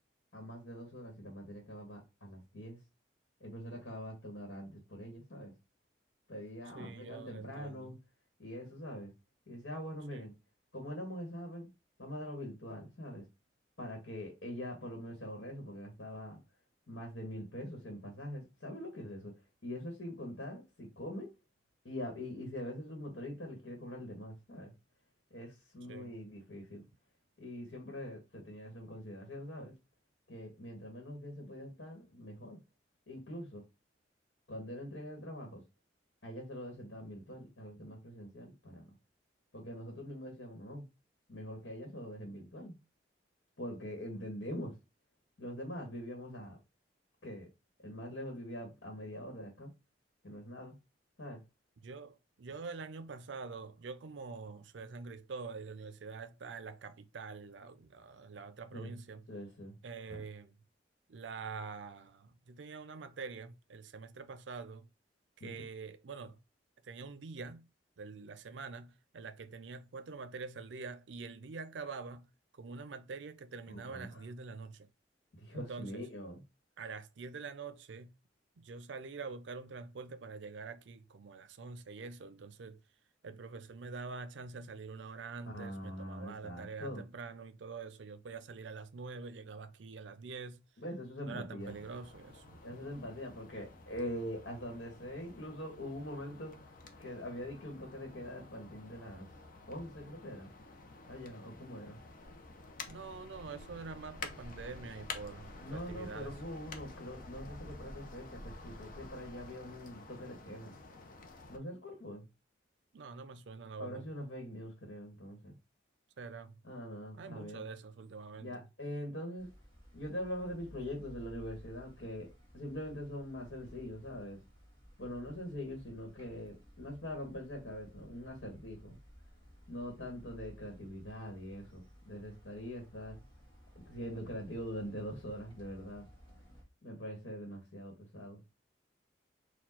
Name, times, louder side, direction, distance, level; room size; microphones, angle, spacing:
voice 1, 0.3-2.8 3.4-5.5 6.3-7.9 8.4-9.1 9.5-10.3 10.7-11.7 12.0-13.2 13.8-16.4 16.9-19.3 19.6-21.3 21.8-24.7 25.3-26.8 27.4-29.7 30.3-32.6 33.1-33.6 34.5-35.6 36.2-38.9 39.5-40.8 41.3-42.8 43.6-44.7 45.4-46.6 47.2-47.5 47.8-49.7 50.2-50.7 51.2-51.4 58.7-59.0 59.3-59.8 60.1-60.2 65.4-65.5 73.7-74.2 75.3-76.4 85.4-87.0 90.8-91.7 92.6-96.6 97.0-99.3 99.7-100.5 101.1-102.0 105.6-110.7 111.5-112.3 113.8-115.5 116.6-117.6 118.4-119.5 119.9-122.3 122.5-124.4 125.0-129.0 129.7-133.2 133.8-136.0 136.8-138.4, equal, 75° left, 1.3 m, -43 dB
voice 2, 6.7-8.0 10.1-10.3 25.9-26.2 51.8-59.2 59.8-60.6 61.1-64.9 65.4-66.4 66.8-67.7 68.0-74.9 75.5-76.0 76.8-78.1 78.6-82.8 83.2-90.6 91.2-92.6 102.9-106.4 112.9-114.1 116.2-116.6 117.1-118.6, right 4 dB, 75° right, 0.5 m, -45 dB
sound 1, 91.6-111.6, left 3 dB, 50° left, 0.7 m, -50 dB
sound 2, 119.4-136.6, equal, 25° left, 1.8 m, -57 dB
4.4 x 2.3 x 4.2 m
head